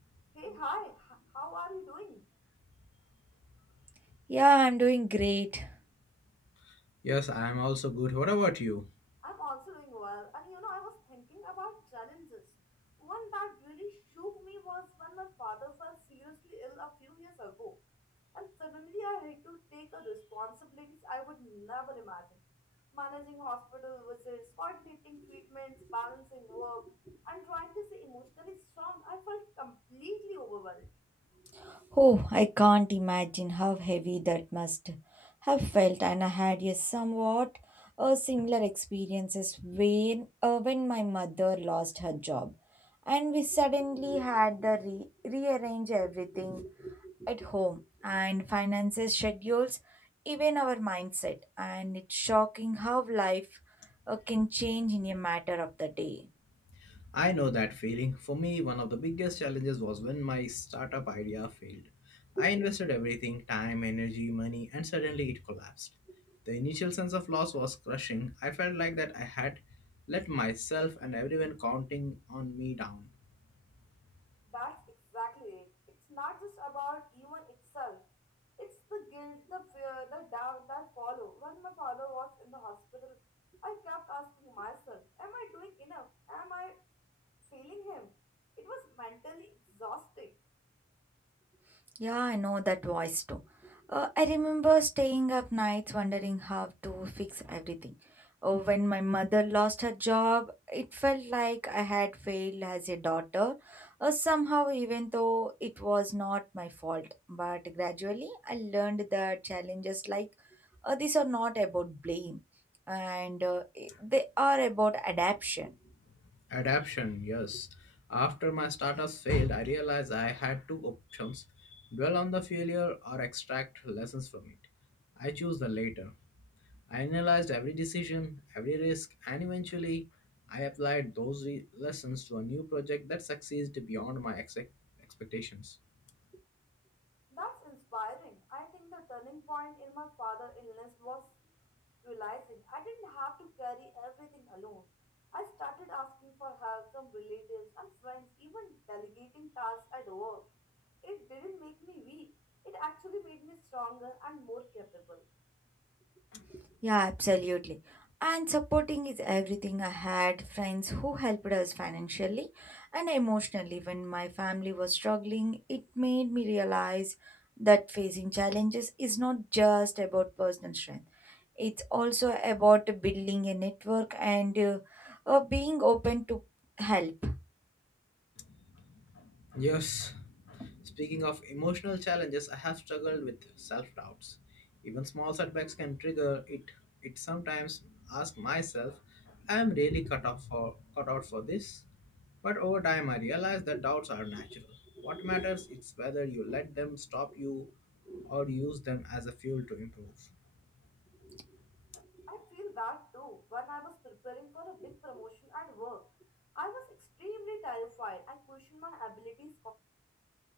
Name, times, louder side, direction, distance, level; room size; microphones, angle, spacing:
voice 1, 0.3-2.2 9.2-12.4 13.0-17.8 18.3-22.4 22.9-26.9 27.2-30.9 74.5-75.7 76.1-78.1 78.6-83.2 83.6-86.8 87.5-88.1 88.6-90.3 137.3-141.3 142.0-144.9 145.3-150.5 151.0-152.3 152.6-155.2 202.3-206.1 206.5-209.7, left 1 dB, 30° left, 1.0 m, -44 dB
voice 2, 4.3-5.7 25.3-25.4 31.5-37.5 37.8-42.5 43.1-49.8 50.3-53.5 54.1-56.2 62.4-62.5 92.0-97.9 98.4-110.3 110.8-112.4 112.9-115.7 156.5-176.4 176.8-177.3 180.6-180.7 189.9-190.0 195.0-195.5 196.5-196.6 198.1-198.3 201.3-201.4, right 1 dB, 10° right, 0.4 m, -30 dB
voice 3, 7.0-8.9 56.8-61.8 62.1-65.9 66.5-69.6 70.1-73.1 116.5-117.7 118.1-121.4 121.9-124.5 125.2-126.1 126.9-130.1 130.5-134.6 135.3-135.8 156.3-156.4 179.1-179.3 179.5-184.4 184.8-186.8 187.0-187.8 188.1-189.0 189.3-191.8 192.4-195.6 196.0-197.7 198.2-200.1 201.9-202.0, left 2 dB, 75° left, 0.5 m, -34 dB
2.5 x 2.0 x 2.4 m
head